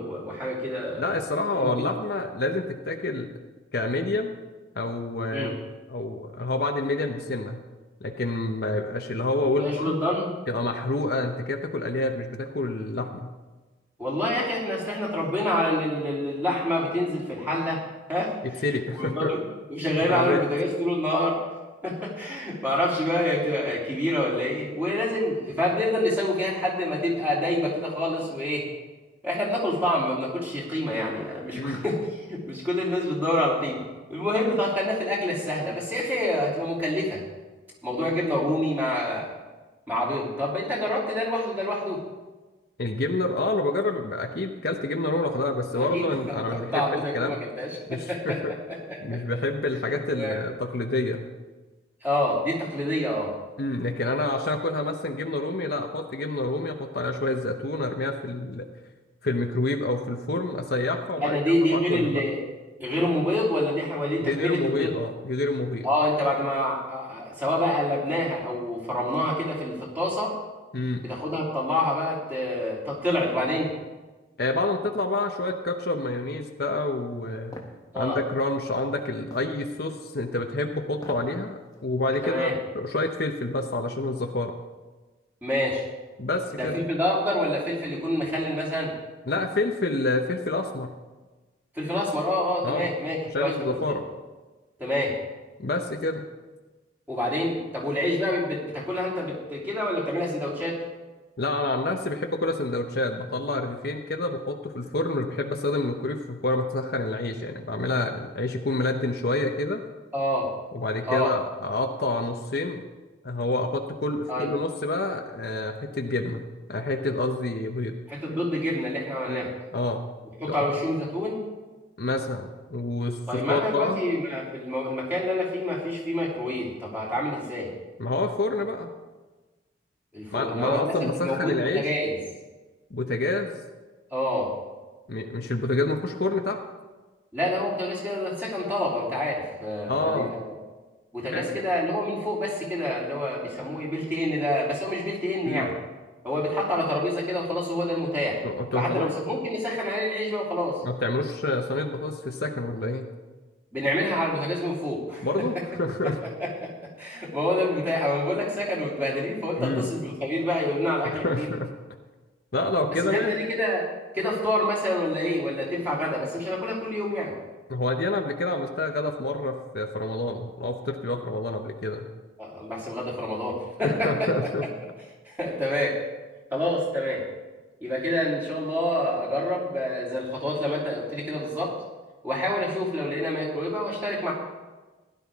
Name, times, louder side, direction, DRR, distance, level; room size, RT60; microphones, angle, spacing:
voice 1, 0.0-1.0 1.5-1.9 5.3-5.5 9.6-10.3 14.0-17.8 18.1-18.6 18.9-19.4 19.7-21.4 21.8-28.6 29.2-37.2 37.8-39.3 39.9-42.0 45.7-48.4 48.7-49.2 50.1-50.4 52.0-53.3 61.2-62.4 62.8-64.9 65.8-70.3 71.0-73.7 77.9-78.2 82.2-82.5 85.4-85.8 86.6-88.9 91.7-93.5 93.9-94.0 94.8-95.1 97.1-100.8 110.1-110.5 111.1-111.3 114.3-114.5 118.1-119.5 120.4-121.4 123.3-127.7 130.1-132.1 134.1-134.5 137.3-140.5 141.1-145.7 146.2-148.4 148.7-150.8 153.7-155.3 156.4-156.7 157.0-161.5 163.0-163.9 164.1-167.3 172.4-174.5 175.2-176.0 176.5-177.2 177.8-181.7 182.2-184.3, left 1 dB, 10° right, -5 dB, 3.0 m, -27 dB
voice 2, 1.0-3.3 3.7-4.4 4.8-5.5 5.9-7.6 8.0-10.0 10.5-13.3 18.4-19.3 20.0-20.5 31.6-31.8 42.8-47.3 47.9-48.5 49.0-51.3 53.6-58.7 59.2-61.4 61.7-62.2 64.2-65.9 70.7-71.1 74.4-77.6 77.9-84.5 86.2-86.8 89.3-90.9 92.6-92.9 93.3-94.0 95.6-96.2 101.4-109.8 110.7-112.9 113.2-117.9 119.3-120.0 120.5-120.7 122.0-124.0 128.0-128.9 130.3-131.8 132.9-133.6 135.1-136.6 139.9-140.4 141.2-141.6 145.5-145.7 148.4-149.2 150.8-153.1 155.2-156.2 159.6-159.9 161.0-161.7 162.5-163.4 167.7-172.1 173.8-174.7, left 2 dB, 55° left, 4 dB, 0.8 m, -28 dB
sound 1, 77.5-77.8 79.3-79.5 80.9-81.3 81.7-81.8, left 1 dB, 20° left, 1.3 m, -40 dB
16.5 x 11.5 x 3.6 m, 1.2 s
head